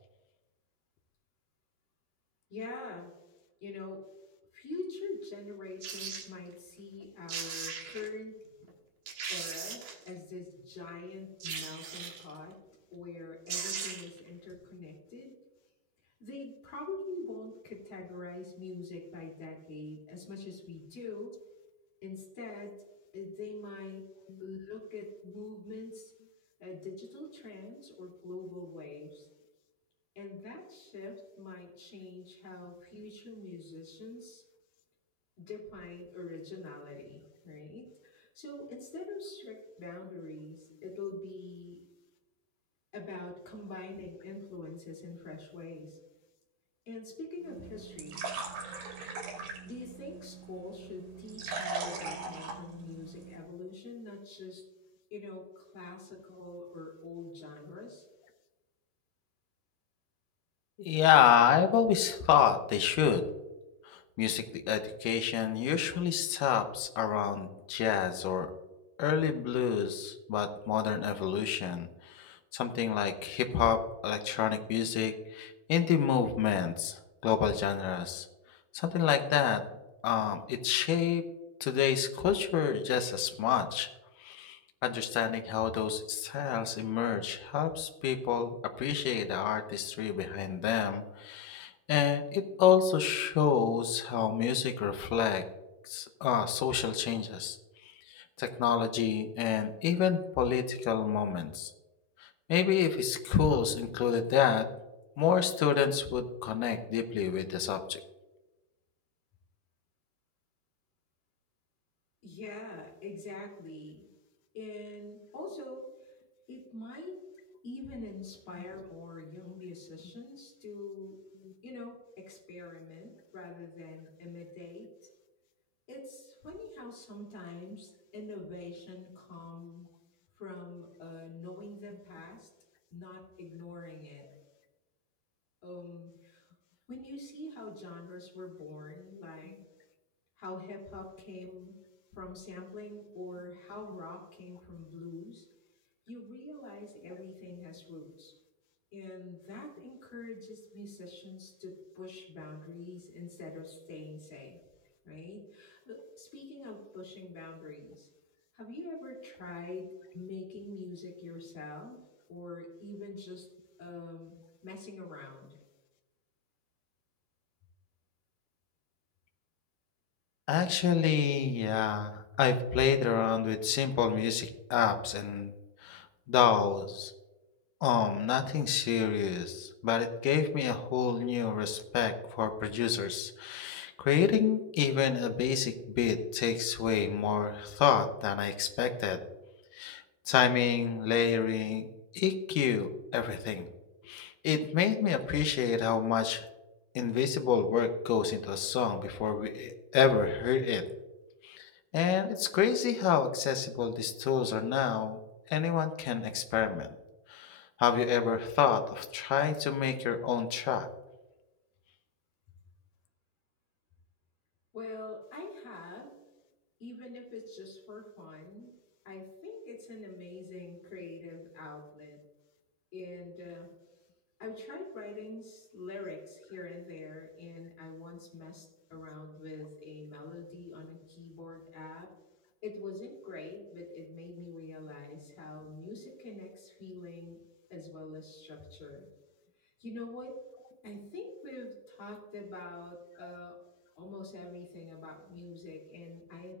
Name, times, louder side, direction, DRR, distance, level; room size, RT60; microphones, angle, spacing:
voice 1, 2.5-3.1 3.6-4.0 4.5-8.4 9.3-12.6 12.9-15.3 16.0-21.3 22.0-22.8 23.1-24.1 24.4-26.1 26.6-29.3 30.2-34.4 35.4-41.8 42.9-46.0 46.9-48.2 49.4-54.6 55.1-58.1 112.2-114.1 114.5-116.1 116.5-117.2 117.6-121.2 121.6-125.1 125.9-129.9 130.4-132.5 132.9-134.3 135.6-136.5 136.9-139.5 140.4-141.8 142.1-145.5 146.1-148.3 148.9-154.6 155.0-158.1 158.5-162.0 162.3-163.5 163.8-164.4 164.6-165.6 214.7-216.1 216.8-218.7 219.0-222.2 222.9-223.7 224.4-232.1 232.6-237.4 237.7-239.1 239.6-240.4 240.8-243.6 244.0-246.5, left 3 dB, 55° left, -3 dB, 4.7 m, -45 dB
sound 1, 5.8-6.3 7.0-7.1 7.3-8.1 8.6-8.7 9.1-10.1 11.4-12.3 13.2-13.3 13.5-14.2 14.5-14.6, right 6 dB, 60° right, 2.1 m, -38 dB
sound 2, 47.4-53.4, right 4 dB, 80° right, 4.5 m, -40 dB
voice 2, 60.8-63.2 63.8-68.5 69.0-73.8 74.0-78.3 78.7-79.6 80.0-81.2 81.6-83.9 84.2-95.4 95.8-97.6 97.8-101.7 102.2-104.6 105.2-108.0 121.4-121.5 139.5-139.6 170.5-175.5 175.8-177.1 177.8-189.2 189.7-191.9 192.1-193.7 194.0-196.5 197.0-200.8 201.4-205.2 205.5-206.9 207.3-210.9, left 8 dB, 75° left, 6 dB, 2.0 m, -29 dB
16.0 x 9.5 x 2.5 m, 1.0 s
omnidirectional pair, 4.8 m